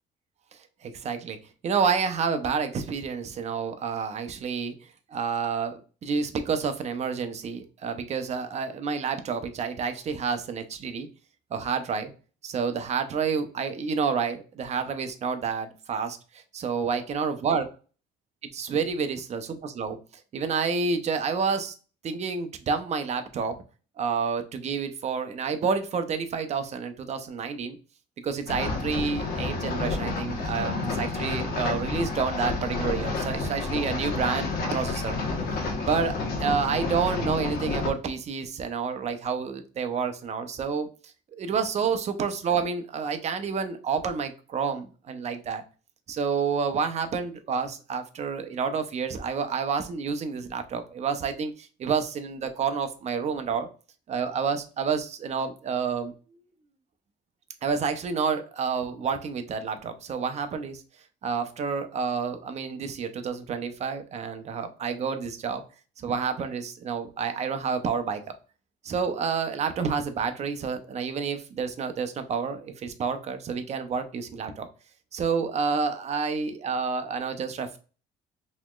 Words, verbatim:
Exactly. You know, I have a bad experience, you know, uh, actually, uh, just because of an emergency, uh, because uh, uh, my laptop, it, it actually has an H D D or hard drive. So the hard drive, I, you know, right, the hard drive is not that fast. So I cannot work. It's very, very slow, super slow. Even I, ju- I was thinking to dump my laptop, uh, to give it for, and I bought it for thirty-five thousand in two thousand nineteen because it's i three eighth generation. I think uh, it's actually uh, released on that particular year. So it's actually a new brand processor. But uh, I don't know anything about P Cs and all, like how they works and all. So it was so super slow. I mean, uh, I can't even open my Chrome and like that. So uh, what happened was, after a lot of years, I wa- I wasn't using this laptop. It was, I think it was in the corner of my room and all. Uh, I was I was you know. um I was actually not uh, working with that laptop. So what happened is, uh, after uh, I mean this year twenty twenty-five, and uh, I got this job. So what happened is, you know, I, I don't have a power backup. So uh, laptop has a battery. So now even if there's no there's no power, if it's power cut, so we can work using laptop. So uh, I uh, I now just ref-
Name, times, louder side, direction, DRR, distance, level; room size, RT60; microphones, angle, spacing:
voice 1, 0.8-1.4 1.6-4.7 5.1-11.1 11.5-12.1 12.4-17.6 18.5-20.0 20.3-21.7 22.0-23.6 24.0-27.8 28.2-35.2 35.8-45.6 46.1-53.7 54.1-56.1 57.6-60.8 61.2-65.6 66.0-68.2 68.8-74.7 75.1-77.8, right 5 dB, 40° right, 8 dB, 0.6 m, -29 dB
sound 1, 28.5-37.9, left 3 dB, 70° left, 1.2 m, -30 dB
4.1 x 3.0 x 2.4 m, 0.36 s
cardioid pair, 110°, 17 cm